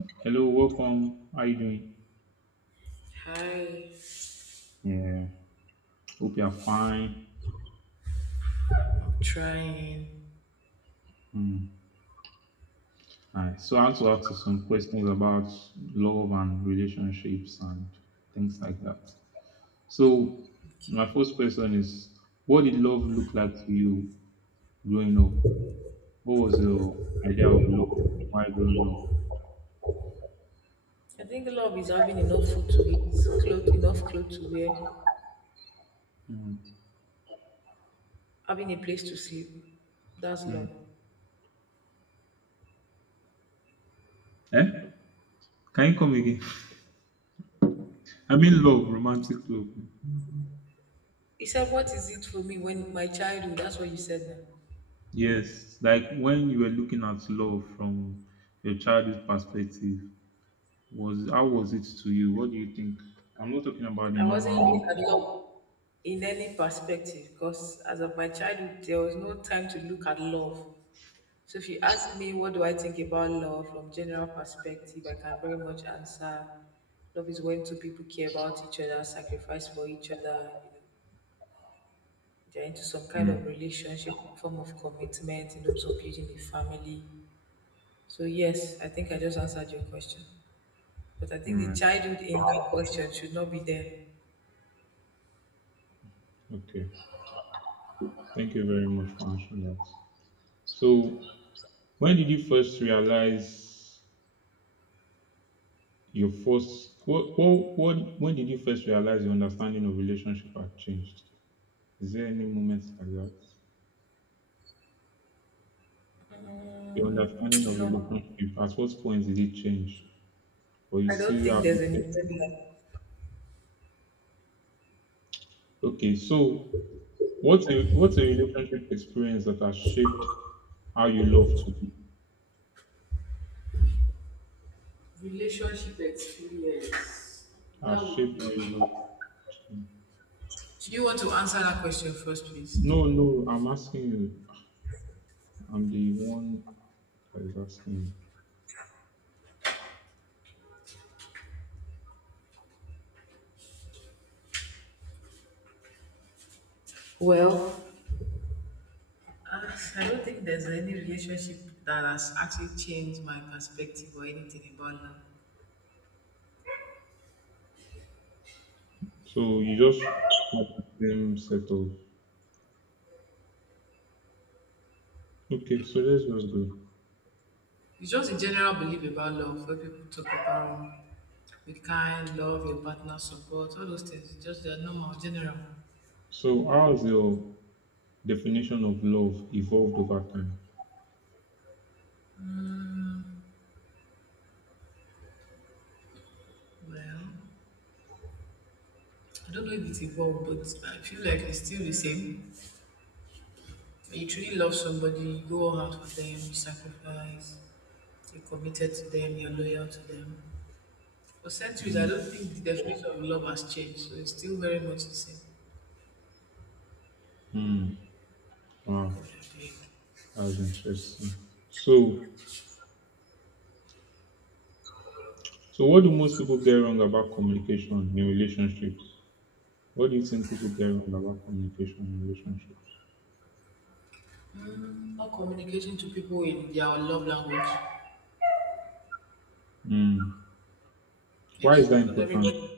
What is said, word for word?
Hello, welcome. How you doing? Hi. Yeah, hope you're fine. Trying. Hmm. Nice. So I want to ask you some questions about love and relationships and things like that. So my first question is, what did love look like to you growing up? What was your idea of love while growing up? I think love is having enough food to eat, clothes, enough clothes to wear, Mm, having a place to sleep. That's love. mm. Eh? Can you come again? I mean love, romantic love. He said, "What is it for me when my childhood?" That's what you said now. Yes, like when you were looking at love from your childhood perspective, was how was it to you? What do you think? I'm not talking about the I wasn't normal looking love. at love in any perspective because as of my childhood, there was no time to look at love. So if you ask me, what do I think about love from general perspective, I can very much answer. Love is when two people care about each other, sacrifice for each other, you know, they're into some kind of Mm, relationship, form of commitment in hopes of building a family. So yes, I think I just answered your question. But I think the mm, childhood in that question should not be there. okay. Thank you very much for answering that. So, when did you first realize your first what, what, what when did you first realize your understanding of relationship had changed? Is there any moment like that? Your understanding of No, relationship, at what point did it change? Or you I don't still think have there's the any same? problem. Okay, so what's a what's a relationship experience that has shaped how you love to be? Relationship experience. Has That would shaped how you love be. to be? Do you want to answer that question first, please? No, no, I'm asking you. I'm the one that is asking. Well, uh, I don't think there's any relationship that has actually changed my perspective or anything about love. So you just have the same set of. Okay, so let's just go. It's just a general belief about love where people talk about be kind, love your partner, support, all those things. It's just they're normal, general. So how has your definition of love evolved over time? Well, I don't know if it's evolved, but I feel like it's still the same. When you truly love somebody, you go all out for them, you sacrifice, you're committed to them, you're loyal to them. For centuries, I Mm, don't think the definition of love has changed, so it's still very much the same. mm, wow, I think. that's interesting. So, so what do most people get wrong about communication in relationships? What do you think people get wrong about communication in relationships? Not communicating to people in their love language. Mm. Why is Yes, that not important? everybody.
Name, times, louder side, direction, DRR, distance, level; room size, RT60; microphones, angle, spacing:
voice 1, 0.0-1.8 4.8-5.3 6.2-7.2 11.3-11.7 13.1-17.9 18.4-19.0 19.9-20.3 20.9-22.1 22.5-24.1 24.8-25.3 26.3-26.9 27.2-27.8 28.3-28.9 32.0-32.1 35.1-35.2 36.3-36.6 40.5-40.7 44.5-44.8 45.7-46.8 47.6-47.8 48.1-50.5 55.1-58.2 58.6-60.0 60.9-63.0 63.4-64.8 71.0-71.1 83.2-83.4 91.5-91.8 96.5-96.9 98.0-99.8 100.7-101.2 102.0-104.0 106.1-111.1 112.0-113.3 117.0-120.0 120.9-121.7 125.3-125.4 125.8-126.6 127.4-130.1 131.0-131.5 131.8-131.9 137.8-138.8 139.5-139.9 142.7-144.6 145.7-146.6 147.3-148.1 150.7-150.8 169.0-170.1 170.5-170.6 171.0-171.9 175.5-176.7 186.3-187.4 188.2-190.5 197.2-197.3 211.8-212.1 217.5-217.9 218.9-219.1 220.4-221.3 221.7-222.2 225.4-229.2 230.0-233.0 239.8-240.3 241.6-242.5, right 3 dB, 75° right, 12 dB, 0.8 m, -26 dB
voice 2, 3.2-4.3 8.4-10.1 20.8-20.9 25.4-25.9 26.5-27.7 27.9-28.1 28.5-29.2 29.8-29.9 31.2-35.0 38.5-39.5 40.2-40.7 51.4-54.4 64.2-65.2 66.0-67.6 67.8-70.5 71.5-76.4 77.2-80.5 82.5-84.1 84.4-87.0 88.2-90.1 91.2-93.9 96.9-97.6 98.0-98.4 99.1-99.2 116.3-118.0 121.1-122.5 126.7-126.8 127.2-127.3 129.8-130.2 131.2-131.5 133.7-133.9 135.2-137.4 137.9-138.9 140.6-142.8 148.7-148.8 149.6-149.8 151.3-151.4 154.5-154.7 156.9-157.8 158.1-158.3 159.5-161.6 161.9-164.4 164.8-165.1 166.7-166.9 169.6-170.5 178.0-180.9 181.7-185.6 189.9-190.1 192.4-193.3 196.8-197.3 199.5-202.3 202.6-202.7 204.1-207.5 208.3-210.4 211.4-215.4 219.1-219.7 220.4-220.8 221.2-221.3 222.5-222.6 224.9-225.3 230.5-230.7 234.5-238.1 238.4-238.9 241.6-241.7 242.2-242.5, right 1 dB, 55° right, 7 dB, 3.9 m, -30 dB
28.0 x 16.5 x 7.5 m, 0.69 s
head